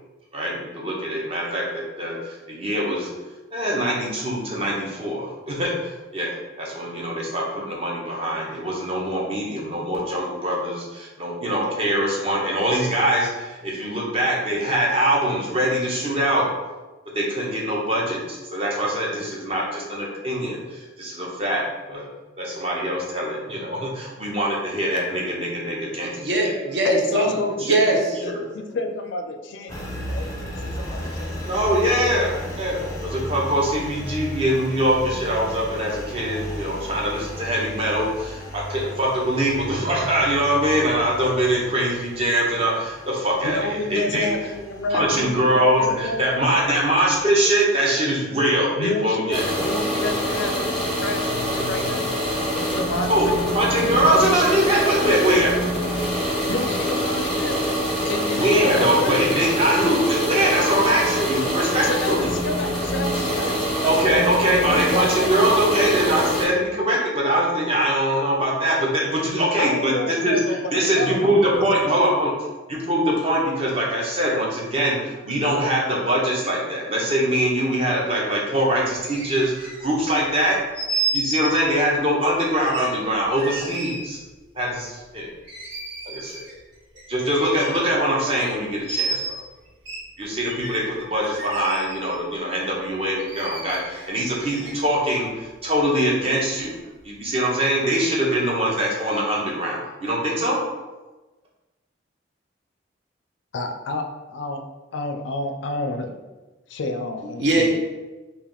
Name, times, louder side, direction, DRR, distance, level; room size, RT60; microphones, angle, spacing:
voice 1, 0.3-3.1 3.5-16.5 17.1-22.1 22.4-26.1 31.5-32.3 32.6-44.3 44.9-49.6 53.1-55.6 58.4-62.3 63.8-69.9 70.2-72.3 72.7-80.6 81.1-84.2 84.6-85.3 86.1-86.4 87.1-89.4 90.2-96.7 97.0-100.6, equal, 30° right, -3 dB, 0.8 m, -23 dB
voice 2, 26.0-28.0 107.2-107.7, right 1 dB, 60° right, 0 dB, 0.7 m, -21 dB
voice 3, 26.8-27.5 27.9-31.5 43.4-46.2 48.8-52.1 52.5-53.4 53.8-54.4 56.5-57.6 57.9-59.2 61.8-64.3 64.7-65.3 69.6-71.2 71.4-71.7 103.5-104.0 104.3-104.6 104.9-106.1 106.7-107.7, left 2 dB, 70° left, 6 dB, 0.4 m, -29 dB
Engine, 29.7-47.6, equal, 15° left, 0.6 m, -35 dB
sound 1, 49.3-66.5, equal, ahead, 1.1 m, -25 dB
sound 2, 78.7-80.0 80.7-81.5 82.6-84.0 85.4-86.6 87.0-87.9 88.4-88.5 88.8-89.4 89.9-90.0 90.4-92.2 93.2-95.0 95.6-95.7, right 3 dB, 85° right, 1.5 m, -31 dB
3.4 x 2.5 x 3.8 m, 1.2 s
head